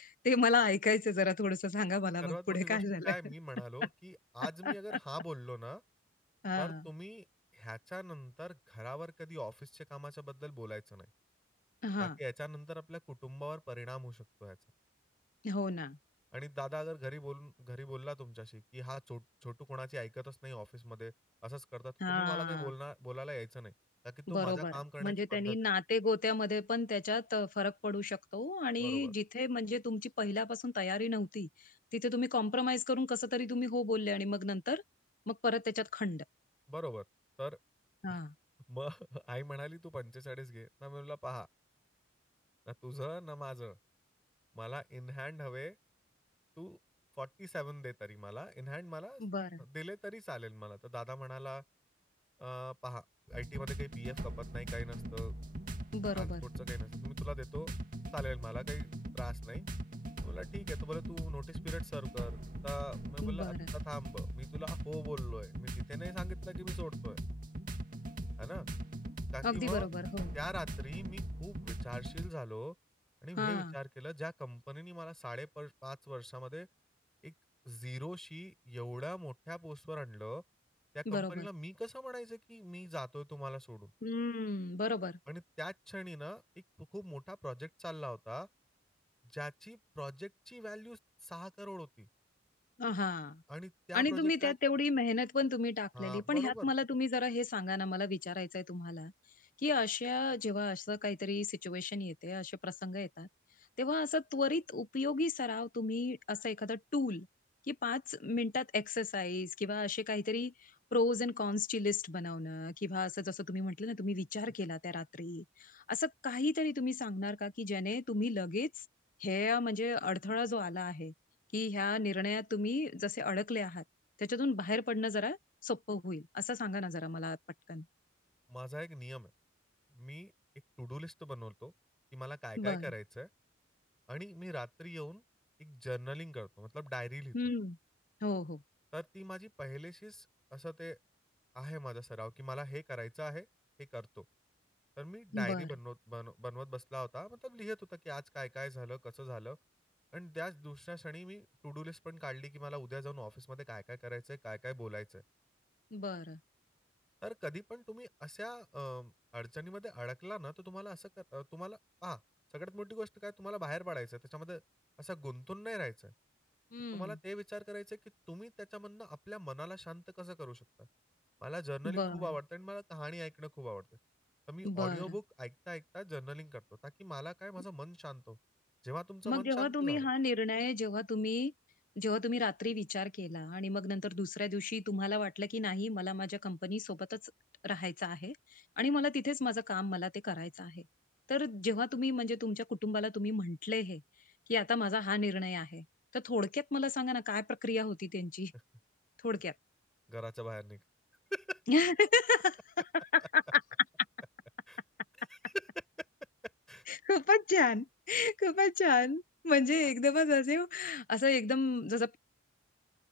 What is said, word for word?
ते मला ऐकायचंय जरा थोडंसं सांगा मला मग सर्वात पुढे मोठी काय गोष्ट काय झालं? मी म्हणालो, की आज मी अगर हां बोललो ना, तर हां. तुम्ही ह्याच्यानंतर घरावर कधी ऑफिसच्या कामाच्या बद्दल बोलायचं नाही. का हां. की याच्यानंतर आपल्या कुटुंबावर परिणाम होऊ शकतो याचा. हो ना. आणि दादा अगर घरी बोलून घरी बोलला तुमच्याशी, की हा छो छोटू कोणाची ऐकतच नाही ऑफिसमध्ये, असंच करतात. तुम्ही मला काही हां. बोलणार बोलायला यायचं नाही. का की तो माझं बरोबर. काम करण्याची म्हणजे त्यांनी पद्धत आहे. नाते-गोत्यामध्ये पण त्याच्यात अ, फरक पडू शकतो आणि बरोबर. जिथे म्हणजे तुमची पहिल्यापासून तयारी नव्हती, तिथे तुम्ही कॉम्प्रोमाईज करून कसं तरी तुम्ही हो बोलले आणि मग नंतर मग परत त्याच्यात खंड. बरोबर. तर हां. मग आई म्हणाली, "तू पंचेचाळीस घे." तर मी म्हटलं, "पहा, ना तुझं ना माझं. मला इन हँड हवे. तू सत्ताचाळीस दे तरी मला. इन हँड मला बरं. दिले तरी चालेल मला." तर दादा म्हणाला, "अ, पहा, आय-टीमध्ये काही पी-एफ कपत नाही, काही नसतं. बरोबर. ट्रान्सपोर्टचं काही नसतं. मी तुला देतो, चालेल मला काही त्रास नाही." मी "ठीक आहे." तो बोलला, "तू नोटीस पिरियड सर्व्ह कर." तर मी बोलला, बरं. "आत्ता थांब. मी तुला हो बोललोय. मी तिथे नाही सांगितलं की मी सोडतोय." है ना? का की अगदी मग बरोबर. हो. त्या रात्री मी खूप विचारशील झालो आणि मी हे हां. विचार केला, ज्या कंपनीने मला साडे प पाच वर्षामध्ये एक झिरोशी एवढ्या मोठ्या पोस्टवर आणलं, त्या बरोबर. कंपनीला मी कसं म्हणायचं, की मी जातोय तुम्हाला सोडून? हम्म. बरोबर. आणि त्याच क्षणी ना, एक खूप मोठा प्रोजेक्ट चालला होता, ज्याची प्रोजेक्टची व्हॅल्यू सहा करोड होती अ, हां. आणि त्या आणि तुम्ही प्रोजेक्टला त्यात तेवढी मेहनत पण तुम्ही टाकलेली. हां, पण ह्यात बरोबर. मला तुम्ही जरा हे सांगा ना, मला विचारायचंय तुम्हाला, की अशा जेव्हा असं काहीतरी सिच्युएशन येते, असे प्रसंग येतात, तेव्हा असं त्वरित उपयोगी सराव तुम्ही असं एखादं टूल, की पाच मिनिटात एक्सरसाइज किंवा असे काहीतरी प्रोज एंड कॉन्सची लिस्ट बनवणं किंवा असं जसं तुम्ही म्हटलं ना, तुम्ही विचार केला त्या रात्री. असं काहीतरी तुम्ही सांगणार का, की ज्याने तुम्ही लगेच हे म्हणजे अडथळा जो आला आहे, की ह्या निर्णयात तुम्ही जसे अडकले आहात, त्याच्यातून बाहेर पडणं जरा सोपं होईल. असं सांगा ना जरा मला पटकन? माझा एक नियम आहे. मी एक टू डू लिस्ट बनवतो, की मला काय-काय बरं. करायचंय आणि मी रात्री येऊन एक जर्नलिंग करतो, मतलब डायरी लिहितो. हं. हो, हो. तर ती माझी पहिल्याशीच असं ते आहे माझा सराव, की मला हे करायचं आहे, हे करतो. तर मी डायरी बरं. बनवत बन बनवत बसला होता. मतलब लिहत होता, की आज काय-काय झालं, कसं झालं आणि त्याच दुसऱ्या क्षणी मी टू डू लिस्ट पण काढली, की मला उद्या जाऊन ऑफिसमध्ये काय-काय करायचंय, काय-काय बोलायचंय. बरं. तर कधी पण तुम्ही अशा अ, अडचणीमध्ये अडकला ना, तर तुम्हाला असं कर अ, तुम्हाला पहा, सगळ्यात मोठी गोष्ट काय तुम्हाला बाहेर पडायचं आहे. त्याच्यामध्ये असं गुंतून नाही राहायचंय. तुम्हाला हं. ते विचार करायचे की तुम्ही त्याच्यामधनं आपल्या मनाला शांत कसं करू शकता. मला जर्नलिंग खूप बरं. आवडतं आणि मला कहाणी ऐकणं खूप आवडतं. तर मी ऑडिओ बरं. बुक ऐकता-ऐकता जर्नलिंग करतो, ताकी मला काय माझं मन शांत हो. जेव्हा तुमचं मग मन जेव्हा शांत तुम्ही झालं हा निर्णय जेव्हा तुम्ही जेव्हा तुम्ही रात्री विचार केला आणि मग नंतर दुसऱ्या दिवशी तुम्हाला वाटलं, की नाही मला माझ्या कंपनी सोबतच राहायचं आहे आणि मला तिथेच माझं काम मला ते करायचं आहे. तर जेव्हा तुम्ही म्हणजे तुमच्या कुटुंबाला तुम्ही म्हटले हे, की आता माझा हा निर्णय आहे. तर थोडक्यात मला सांगा ना काय प्रक्रिया होती त्यांची? थोडक्यात? घराच्या बाहेर निघ. खूपच छान. खूपच छान. म्हणजे एकदमच असे असं एकदम जसं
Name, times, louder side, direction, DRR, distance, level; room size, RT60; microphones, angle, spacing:
voice 1, 0.0-3.1 4.6-5.0 6.4-6.8 11.8-12.2 15.4-16.0 22.0-22.7 24.3-24.7 25.0-31.5 31.9-34.8 35.3-36.2 38.0-38.3 49.2-49.6 55.9-56.4 63.2-63.7 69.4-70.3 73.4-73.7 81.1-81.5 84.0-85.2 92.8-93.4 93.9-99.1 99.6-103.3 103.8-107.3 107.7-110.5 110.9-118.7 119.2-121.1 121.5-123.8 124.2-125.4 125.6-127.4 127.7-127.8 132.6-132.9 137.3-137.8 138.2-138.6 145.3-145.7 155.9-156.4 166.7-167.2 171.8-172.3 174.6-175.0 179.2-181.5 182.0-187.2 187.6-188.4 188.8-190.8 191.3-194.0 194.5-195.8 196.1-198.5 199.2-199.5 201.7-203.6 206.9-212.2, left 3 dB, 45° left, 0.8 m, -33 dB
voice 2, 2.2-5.8 6.6-7.3 7.5-11.1 12.0-14.6 16.3-21.1 21.4-23.7 24.0-25.6 28.8-29.1 36.7-37.0 37.4-37.6 38.1-38.2 38.7-41.5 42.7-43.8 44.5-45.8 46.6-46.8 47.2-49.2 49.6-51.6 52.4-55.4 56.1-57.7 58.1-59.6 60.2-62.4 62.6-67.2 68.4-68.7 69.3-69.9 70.3-72.8 73.2-76.7 77.2-77.3 77.6-80.4 80.9-83.9 85.3-88.5 89.3-92.1 93.5-94.5 95.9-96.7 128.5-129.3 129.9-130.3 130.8-131.7 132.1-133.3 134.1-135.2 135.6-137.3 138.9-140.3 140.5-141.0 141.5-143.5 143.8-144.2 145.0-149.6 150.1-155.2 157.2-162.2 162.5-164.6 165.0-166.1 166.9-168.0 168.3-170.9 171.4-173.9 174.5-178.4 178.8-180.1 200.1-200.8 201.3-201.6 204.7-204.8 205.2-205.8 206.7-206.8, equal, ahead, 5.7 m, -44 dB
Rolling Techno, 53.3-72.3, right 1 dB, 45° right, 2.5 m, -41 dB
open air
head